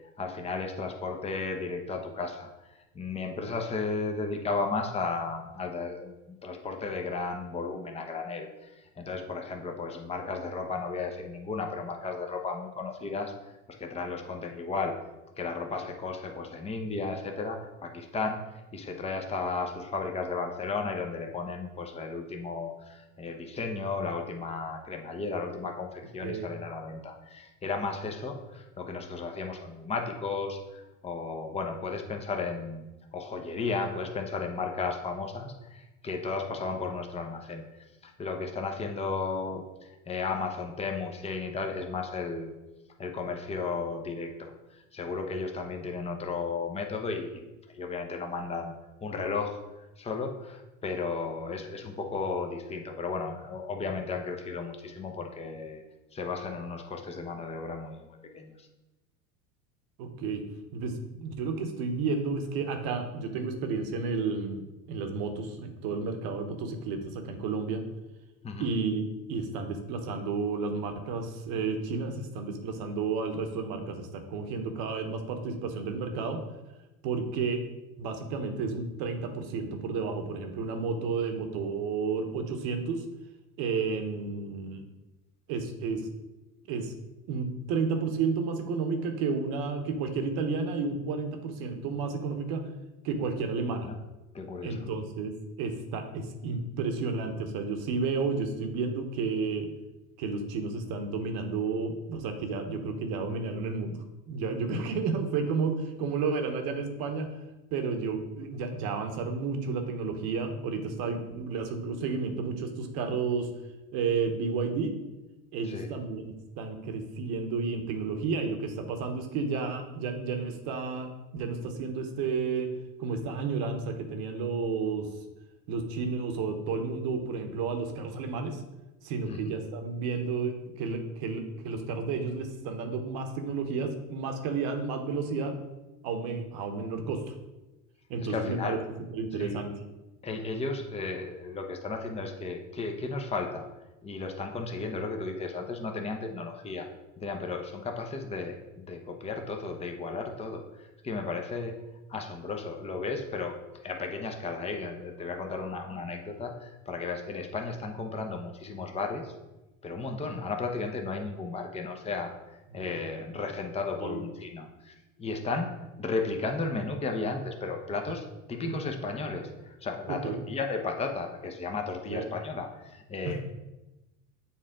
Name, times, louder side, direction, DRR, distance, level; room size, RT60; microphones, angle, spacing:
voice 1, 0.2-15.0 15.4-32.9 33.1-37.6 38.0-42.5 43.0-44.5 44.9-48.7 49.0-49.6 50.0-55.8 56.1-58.1 58.3-58.7 68.4-68.7 94.3-94.8 115.6-115.9 129.3-129.4 138.2-138.8 139.4-139.6 140.2-143.7 144.0-146.9 147.2-151.7 152.1-159.3 159.8-173.4, left 4 dB, 15° left, 3 dB, 0.8 m, -34 dB
voice 2, 60.0-60.4 60.7-67.8 68.6-76.4 77.0-77.6 78.0-83.0 83.6-84.8 85.5-86.1 86.7-86.9 87.3-92.7 93.0-93.9 94.6-99.7 100.2-104.0 104.3-107.3 107.7-113.5 113.9-114.9 115.5-122.7 123.0-125.1 125.7-128.6 129.0-135.6 136.0-137.3 138.1-138.8 139.1-139.7 162.7-163.0 164.0-164.2 168.6-168.7 170.1-170.4 172.1-172.3 173.2-173.4, right 4 dB, 60° right, 6 dB, 1.2 m, -32 dB
7.3 x 4.2 x 3.7 m, 1.0 s
hypercardioid pair, 95°, 42 cm